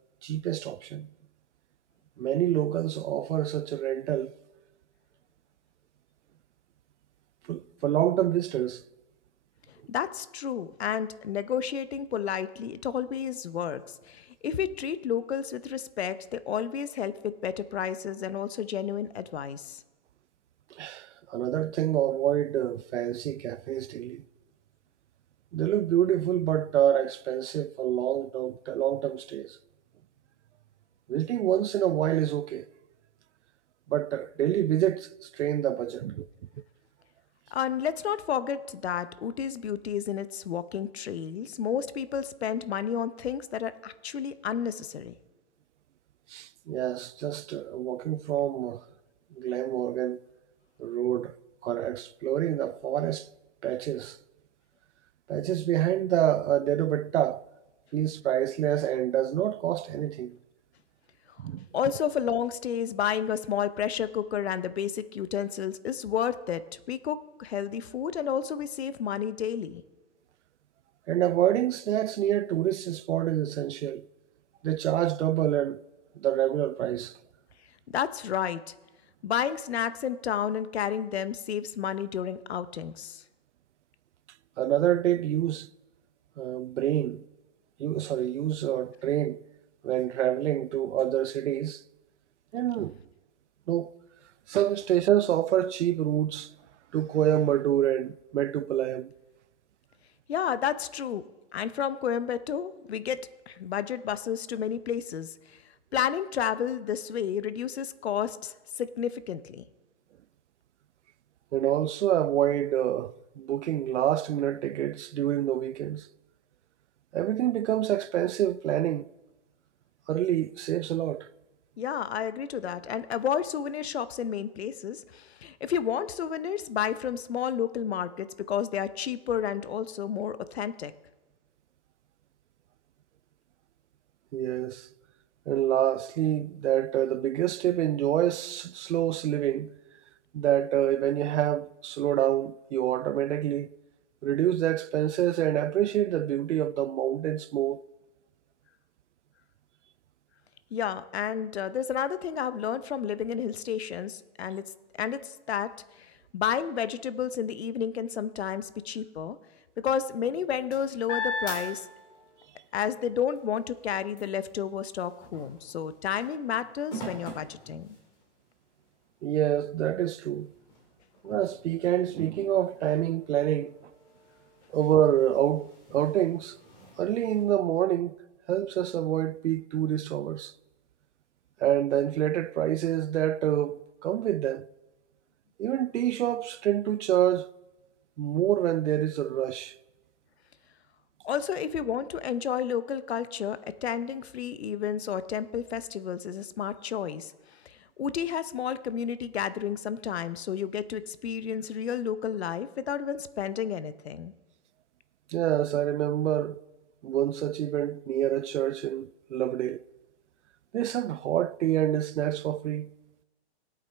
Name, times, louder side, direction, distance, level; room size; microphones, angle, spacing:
voice 1, 0.2-1.1 2.2-4.3 7.5-8.8 20.7-24.2 25.5-29.6 31.1-32.7 33.9-36.3 46.3-48.8 49.3-50.2 50.8-51.4 51.6-53.3 53.6-54.2 55.3-57.4 57.9-60.4 61.4-61.7 71.1-74.1 74.6-75.8 76.2-77.2 84.6-85.7 86.4-87.2 87.8-89.4 89.8-91.8 92.5-93.0 93.7-93.9 94.5-96.5 96.9-99.1 111.5-116.1 117.1-119.1 120.1-121.3 134.3-134.9 135.5-139.8 140.3-143.7 144.2-147.8 169.2-170.5 171.2-173.7 174.7-176.6 177.0-178.2 178.5-180.5 181.6-184.7 185.6-187.5 188.2-189.7 205.3-206.6 207.0-209.8 210.7-212.9, right 12 dB, 90° right, 0.5 m, -27 dB
voice 2, 9.7-19.8 37.5-45.1 61.7-69.8 77.9-78.7 79.2-83.2 100.3-101.2 101.5-105.6 105.9-109.6 121.8-130.9 150.7-154.6 155.0-159.4 159.8-161.9 162.7-168.0 191.2-204.3, left 9 dB, 65° left, 0.7 m, -31 dB
sound 1, 160.2-162.5 162.9-168.4 169.0-169.1 169.5-177.4, left 2 dB, 15° left, 1.8 m, -41 dB
18.0 x 8.6 x 3.4 m
hypercardioid pair, 165°, 34 cm